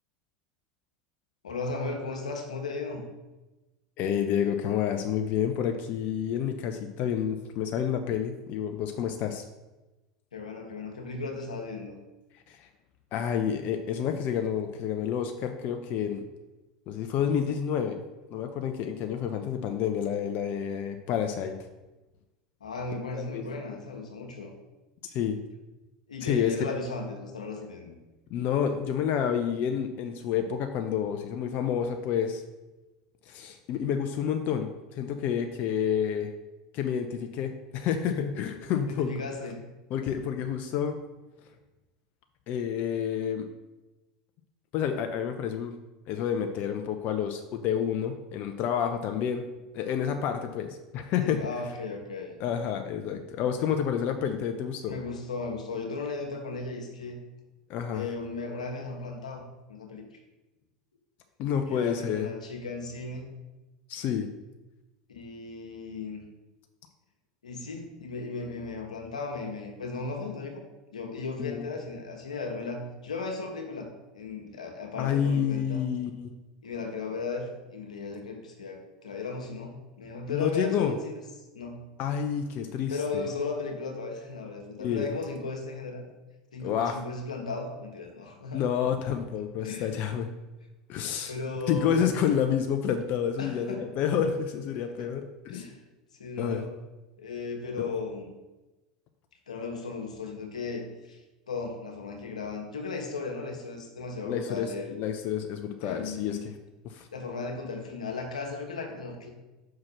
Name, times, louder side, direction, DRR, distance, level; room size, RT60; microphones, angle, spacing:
voice 1, 1.4-3.1 10.3-12.0 22.6-24.5 26.1-27.9 38.9-39.6 51.2-52.3 54.9-57.2 57.9-60.1 61.7-63.3 65.1-66.2 67.4-70.6 70.9-75.9 76.6-81.2 81.5-81.8 82.9-86.1 86.5-88.7 89.6-90.2 91.3-92.1 93.4-93.9 95.0-95.1 95.5-95.8 96.1-96.7 97.2-98.2 99.5-101.2 101.5-105.0 105.8-106.5 107.1-109.3, left 3 dB, 90° left, 3 dB, 1.3 m, -36 dB
voice 2, 4.0-9.4 12.5-12.7 13.1-16.2 16.9-18.0 18.3-21.5 23.1-23.4 25.0-25.4 26.2-26.5 28.3-32.4 33.3-36.3 36.7-39.1 39.9-41.0 42.5-43.5 44.7-45.7 46.1-49.4 49.7-51.5 52.4-55.0 57.7-58.1 61.4-62.3 63.9-64.3 71.4-71.7 75.0-76.3 80.3-80.9 82.0-83.2 84.8-85.1 86.6-87.0 88.5-90.3 90.9-91.3 91.7-95.6 96.4-96.6 97.8-97.9 104.2-106.5 106.8-107.1, left 8 dB, 50° left, 6 dB, 0.7 m, -29 dB
5.8 x 4.7 x 6.1 m, 1.1 s
hypercardioid pair, 85°, 4 cm